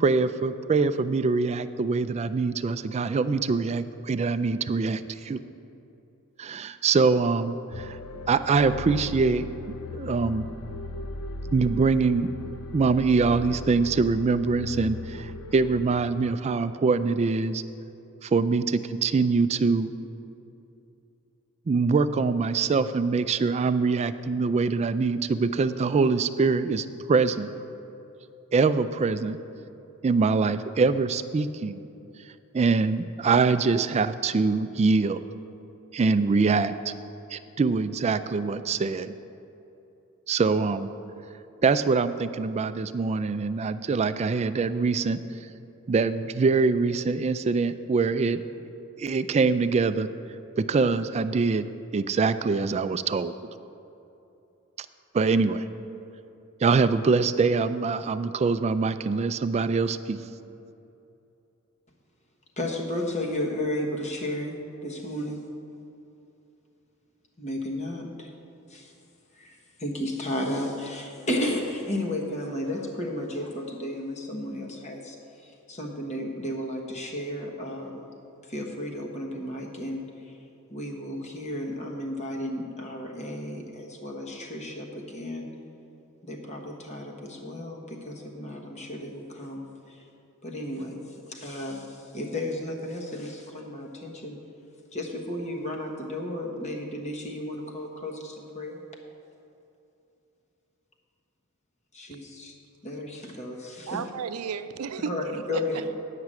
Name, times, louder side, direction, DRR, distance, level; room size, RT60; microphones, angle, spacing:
voice 1, 0.0-5.4 6.4-8.0 8.3-9.5 9.9-10.5 11.5-12.3 12.7-17.6 18.2-19.9 21.7-27.5 28.5-29.4 30.0-31.8 32.5-35.2 35.9-36.9 37.3-39.1 40.3-40.9 41.6-45.2 45.9-48.4 49.0-50.1 50.6-51.7 51.9-53.3 55.1-55.6 56.6-60.2, right 4 dB, 30° right, 12 dB, 0.3 m, -24 dB
sound 1, 7.7-16.0, left 2 dB, 75° left, 0.5 m, -37 dB
voice 2, 62.6-64.5 64.8-65.4 67.4-68.3 68.7-68.8 69.4-69.5 69.8-75.1 75.7-78.0 78.5-80.1 80.7-84.9 85.1-85.5 86.2-89.6 90.4-91.0 91.3-91.9 92.1-94.4 94.9-98.8 101.9-102.5 102.8-104.0 105.1-105.9, left 1 dB, 30° left, 0 dB, 1.2 m, -33 dB
voice 3, 103.9-105.9, right 6 dB, 90° right, 12 dB, 0.5 m, -34 dB
9.6 x 5.8 x 7.6 m, 2.8 s
head